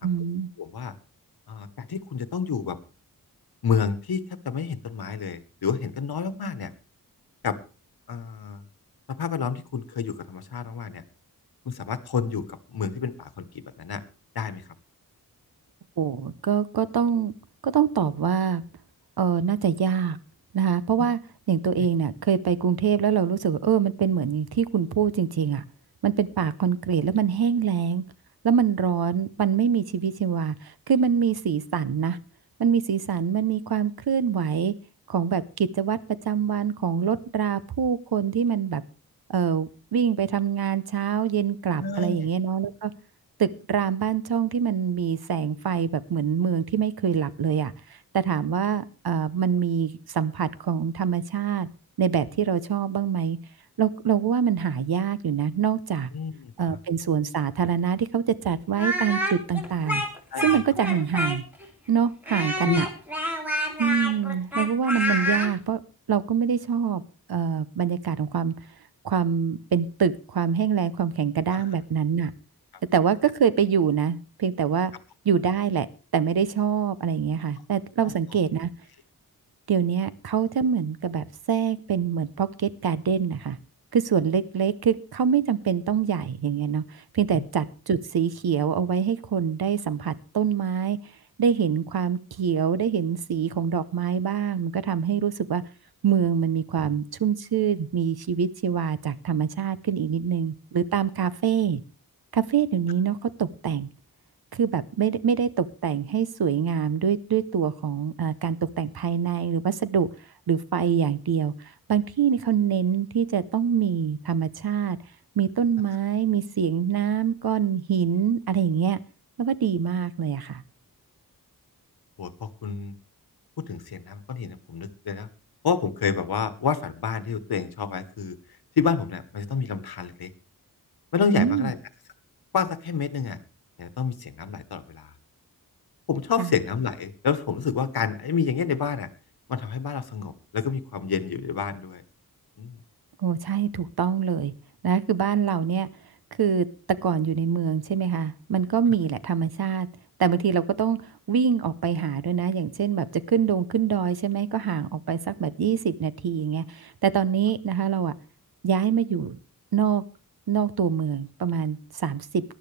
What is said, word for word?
ครัอืบผม ม ผมว่า อ่า การที่คุณจะต้องอยู่แบบเมืองที่แทบจะไม่เห็นต้นไม้เลย หรือว่าเห็นกันน้อยมาก ๆ เนี่ย กับ อ่า สภาพแวดล้อมที่คุณเคยอยู่กับธรรมชาติมาก ๆ เนี่ย คุณสามารถทนอยู่กับเมืองที่เป็นป่าคอนกรีตแบบนั้นน่ะได้ไหมครับ? โอ้โฮ ก็ ก็ต้อง ก็ต้องตอบว่า เอ่อ น่าจะยากนะคะ เพราะว่าอย่างตัวเองเนี่ยเคยไปกรุงเทพ แล้วเรารู้สึกว่า เออ มันเป็นเหมือนอย่างที่คุณพูดจริง ๆ อะ มันเป็นป่าคอนกรีต แล้วมันแห้งแล้ง แล้วมันร้อน มันไม่มีชีวิตชีวา คือมันมีสีสันนะ มันมีสีสัน มันมีความเคลื่อนไหวของแบบกิจวัตรประจำวันของรถราผู้คนที่มันแบบ เอ่อ วิ่งไปทำงานเช้าเย็นกลับ อะไรอย่างเงี้ยเนาะ แล้วก็ตึกรามบ้านช่องที่มันมีแสงไฟแบบเหมือนเมืองที่ไม่เคยหลับเลยอะ แต่ถามว่า เอ่อ มันมีสัมผัสของธรรมชาติในแบบที่เราชอบบ้างไหม เรา เราก็ว่ามันหายากอยู่นะ นอกจาก อืม เอ่อ ครับ เป็นสวนสาธารณะที่เขาจะจัดไว้ตามจุดต่าง ๆ ซึ่งมันก็จะห่าง ๆ เนาะ ห่างกันน่ะ อืม เราก็ว่ามัน มันยาก เพราะเราก็ไม่ได้ชอบ เอ่อ บรรยากาศของความ ความเป็นตึก ความแห้งแล้ง ความแข็งกระด้างแบบนั้นน่ะ ครแัตบ ่ แต่ว่าก็เคยไปอยู่นะ เพียงแต่ว่าครับผม อยู่ได้แหละ แต่ไม่ได้ชอบ อะไรอย่างเงี้ยค่ะ แต่เราสังเกตนะ เดี๋ยวเนี้ยเขาจะเหมือนกับแบบแทรกเป็นเหมือน Pocket Garden น่ะค่ะ คือสวนเล็ก ๆ คือเขาไม่จำเป็นต้องใหญ่ อย่างเงี้ยเนาะ เพียงแต่จัดจุดสีเขียวเอาไว้ให้คนได้สัมผัสต้นไม้ ได้เห็นความเขียว ได้เห็นสีของดอกไม้บ้าง มันก็ทำให้รู้สึกว่า เมืองมันมีความชุ่มชื่น มีชีวิตชีวาจากธรรมชาติขึ้นอีกนิดหนึ่ง หรือตามคาเฟ คาเฟเดี๋ยวนี้เนาะเขาตกแต่ง คือแบบไม่ได้ ไม่ได้ตกแต่งให้สวยงามด้วย ด้วยตัวของ เอ่อ การตกแต่งภายใน หรือวัสดุ หรือไฟอย่างเดียว บางที่นี่เขาเน้นที่จะต้องมีธรรมชาติ มีต้นไม้ มีเสียงน้ำ ก้อนหิน อะไรอย่างเงี้ย เราว่าดีมากเลยอะค่ะ โอ้โฮ พอคุณพูดถึงเสียงน้ำก้อนหินอะ ผมนึกเลยนะ เพราะว่าผมเคยแบบว่าวาดฝันบ้านที่ตัวเองชอบไว้ คือที่บ้านผมเนี่ยมันจะต้องมีลำธารเล็ก ๆ ไม่ต้องใหอืญ่มากก็ได้ ม อาจจะสัก กว้างสักแค่เมตรหนึ่งอะ แต่จะต้องมีเสียงน้ำไหลตลอดเวลา ผมชอคบ่เสียะ งน้ำไหล แล้วผมรู้สึกว่าการ ไอ้มีอย่างเงี้ยในบ้านอะ มันทำให้บ้านเราสงบ แล้วก็มีความเย็นอยู่ในบ้านด้วย อืม โอ้ ใช่ ถูกต้องเลยนะ คือบ้านเราเนี่ย คือแต่ก่อนอยู่ในเมือง ใช่ไหมคะ มันก็มีแหละธรรมชาติ แต่บางทีเราก็ต้องวิ่งออกไปหาด้วยนะ อย่างเช่น แบบจะขึ้นดงขึ้นดอย ใช่ไหม ก็ห่างออกไปสักแบบ ยี่สิบ นาที อย่างเงี้ย แต่ตอนนี้นะคะเราอะย้ายมาอยู่นอก นอกตัวเมืองประมาณ สามสิบ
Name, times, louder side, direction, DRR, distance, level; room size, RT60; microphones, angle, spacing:
voice 1, 0.0-0.5 16.0-17.3 17.6-18.6 19.2-20.2 20.5-21.2 21.5-25.6 26.0-28.0 28.4-32.2 32.6-34.8 35.1-38.8 39.3-42.9 43.4-47.7 48.1-51.7 52.0-53.4 53.8-56.1 56.6-60.0 60.4-61.4 61.9-62.9 63.8-65.8 66.1-67.0 67.3-68.5 69.0-72.3 72.9-74.9 75.2-75.9 76.1-78.7 79.7-83.6 83.9-91.0 91.4-95.6 96.0-101.8 102.3-103.9 104.5-110.1 110.5-111.5 111.9-115.0 115.4-119.0 119.4-120.6 131.4-131.7 136.4-136.5 143.2-144.5 144.8-145.9 146.4-149.9 150.2-151.0 151.3-158.1 158.6-159.4 159.7-160.0 160.5-162.4, right 7 dB, 80° right, 15 dB, 0.9 m, -25 dB
voice 2, 0.6-0.9 1.5-2.8 3.6-6.7 7.4-7.6 8.1-8.6 9.2-11.0 11.6-14.0 14.3-14.6 41.8-42.2 56.1-56.5 60.3-60.6 62.6-62.8 71.5-71.6 78.1-78.2 87.3-87.5 122.2-122.9 123.6-125.3 125.6-128.4 128.8-130.3 131.1-131.8 132.5-133.4 133.8-135.1 136.1-139.1 139.5-142.0 142.6-142.8, left 6 dB, 85° left, 14 dB, 1.2 m, -28 dB
Speech, 58.7-61.6 62.3-65.5, left 1 dB, 5° right, 3.3 m, -27 dB
19.0 x 11.5 x 3.3 m, 0.34 s
wide cardioid pair, 110°, 37 cm